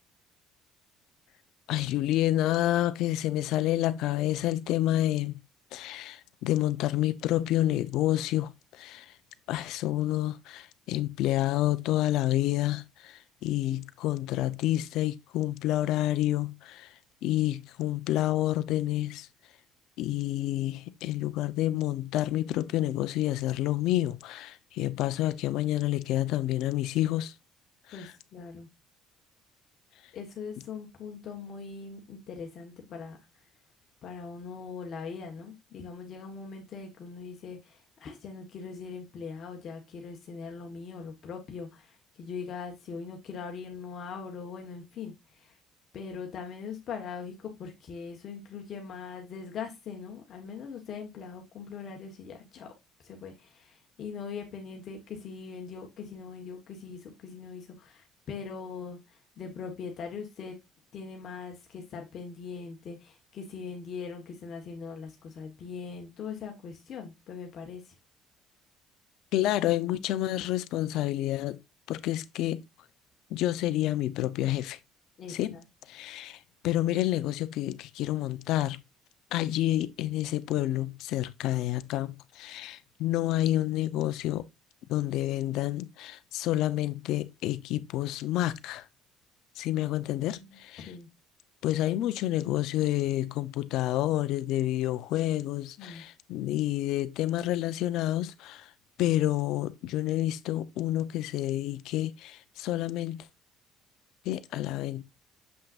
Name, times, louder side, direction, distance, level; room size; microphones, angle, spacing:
voice 1, 1.7-5.4 5.7-9.1 9.5-19.3 20.0-27.4 27.9-28.1 69.3-71.6 71.9-72.6 73.3-74.8 75.3-75.6 75.9-78.8 79.3-84.5 84.9-88.9 89.6-90.9 91.6-98.7 99.0-103.3 104.2-105.0, left 14 dB, 70° left, 0.7 m, -29 dB
voice 2, 27.9-28.7 30.1-33.2 34.0-45.5 45.9-52.7 53.0-60.6 60.9-67.9 75.2-75.6 90.3-90.5 90.8-91.1 95.8-96.0, left 5 dB, 45° left, 1.4 m, -41 dB
7.5 x 5.6 x 2.5 m
cardioid pair, 130°, 0 cm